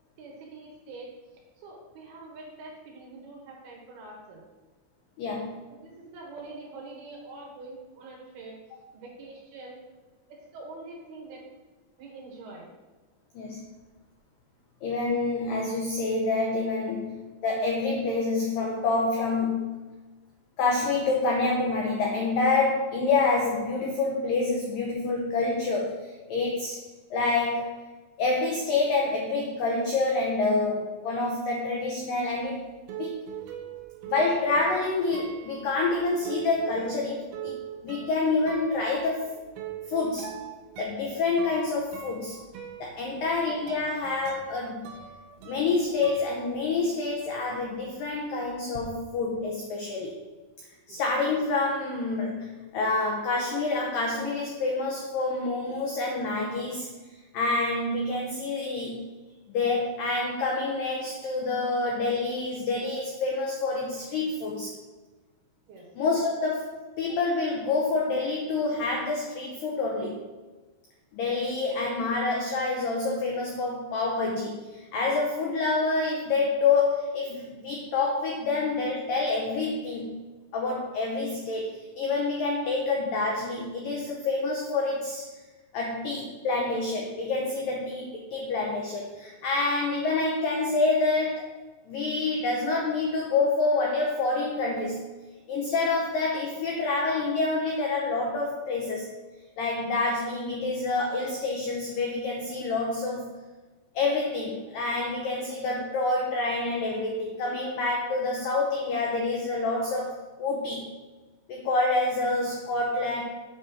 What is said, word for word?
sta- city, state. So we have went that feeling. We don't have time for ourselves. This is the holiday, holiday, or going on a trip, vacation. It's the only thing that we enjoy. Even as you say that, even the every places from top from Kashmir to Kanyakumari, the entire India has beautiful places, beautiful culture. It's like every state and every culture and uh, one of the traditional and it, we, while traveling we, we can't even see the culture. It, it, we can even try the f- foods, the different kinds of foods. The entire India have a many states and many states have a different kinds of food especially starting from uh, Kashmir. Uh, Kashmir is famous for momos and maggies, and we can see there. And coming next to the Delhi, is Delhi is famous for its street foods. Yes. Most of the f- people will go for Delhi to have the street food only. Delhi and Maharashtra is also famous for pav bhaji. As a food lover, if they to, if we talk with them, they'll tell everything about every state. Even we can take a Darjeeling. It is famous for its uh, tea plantation. We can see the tea tea plantation, and even I can say that we does not need to go for only foreign countries. Instead of that, if you travel India only, there are lot of places like Darjeeling. It is uh, hill stations where we can see lots of everything, and we can see the toy train and everything. Coming back to the South India, there is uh, lots of Ooty. We called as uh, Scotland.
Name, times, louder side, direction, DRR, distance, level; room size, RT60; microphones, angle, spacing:
voice 1, 0.2-1.1 1.6-4.4 5.7-8.6 8.9-9.8 10.3-11.4 12.0-12.6 43.1-43.3 50.9-51.0 65.7-65.9, right 3 dB, 65° right, -1 dB, 3.1 m, -44 dB
voice 2, 5.2-5.6 13.3-13.6 14.8-19.8 20.6-26.8 27.1-27.7 28.2-32.7 32.9-33.1 34.1-37.5 37.8-39.3 39.9-40.4 40.8-42.4 42.8-45.0 45.5-50.1 50.9-56.9 57.3-59.0 59.5-64.7 66.0-70.2 71.1-80.2 80.5-85.2 85.7-91.6 91.9-95.0 95.5-99.1 99.6-103.3 103.9-110.9 111.5-113.2, left 3 dB, 80° left, 0 dB, 2.0 m, -27 dB
sound 1, 32.3-47.1 47.4-48.9, right 9 dB, 80° right, 3.1 m, -42 dB
8.8 x 4.3 x 6.2 m, 1.3 s
omnidirectional pair, 5.4 m